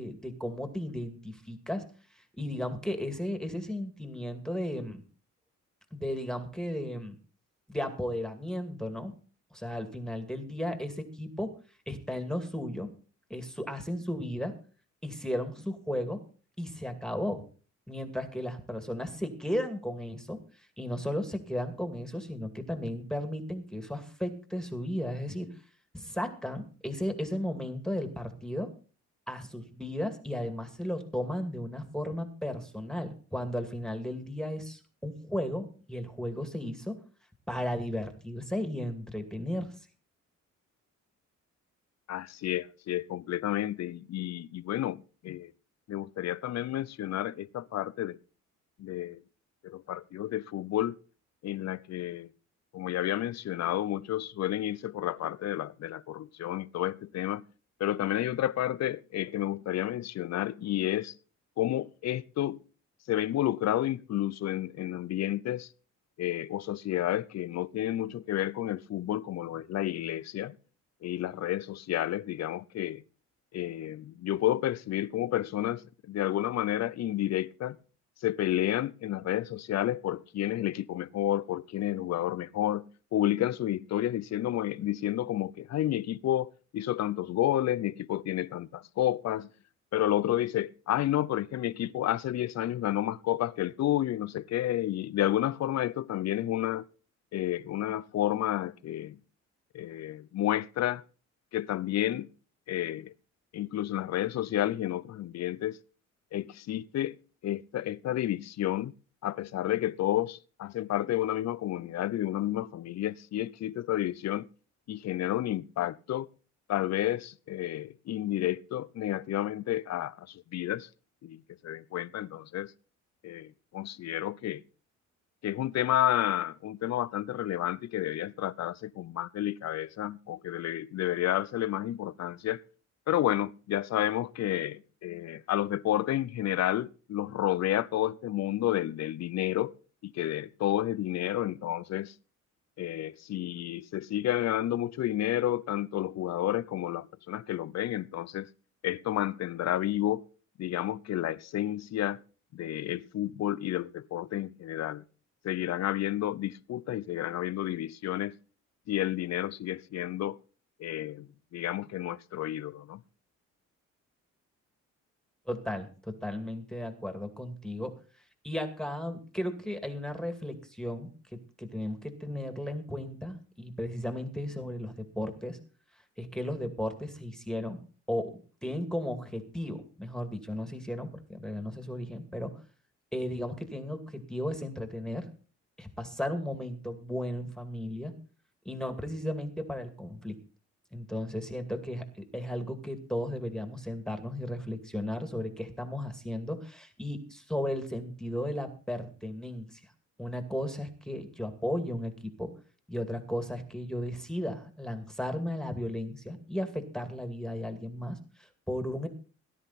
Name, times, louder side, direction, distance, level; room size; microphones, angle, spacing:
voice 1, 0.0-1.8 2.1-5.0 5.9-7.2 7.7-9.1 9.5-11.5 11.9-12.9 13.3-14.5 15.0-16.2 16.6-17.4 17.9-25.5 25.9-28.7 29.3-37.0 37.5-39.7 165.5-168.0 168.4-171.1 171.6-175.6 176.2-177.8 178.1-182.5 183.1-185.3 185.8-188.1 188.7-190.4 190.9-199.8 200.2-202.5 202.9-209.1, left 1 dB, ahead, 2.3 m, -35 dB
voice 2, 42.1-45.5 45.9-48.2 48.8-49.2 49.6-51.0 51.4-52.3 52.7-57.4 57.8-61.1 61.6-62.6 63.1-65.7 66.2-70.5 71.0-73.0 73.5-75.8 76.1-77.8 78.2-82.8 83.1-89.5 89.9-96.8 97.3-99.2 99.7-101.0 101.5-102.3 102.7-103.1 103.5-105.8 106.3-107.2 107.4-108.9 109.2-114.5 114.9-116.3 116.7-120.9 121.2-122.7 123.2-124.6 125.4-132.6 133.1-139.7 140.0-142.1 142.8-148.5 148.8-150.2 150.6-152.2 152.5-155.0 155.4-158.3 158.9-160.4 160.8-161.3 161.5-163.0, left 13 dB, 60° left, 0.7 m, -30 dB
18.5 x 10.5 x 4.2 m
cardioid pair, 90°, 30 cm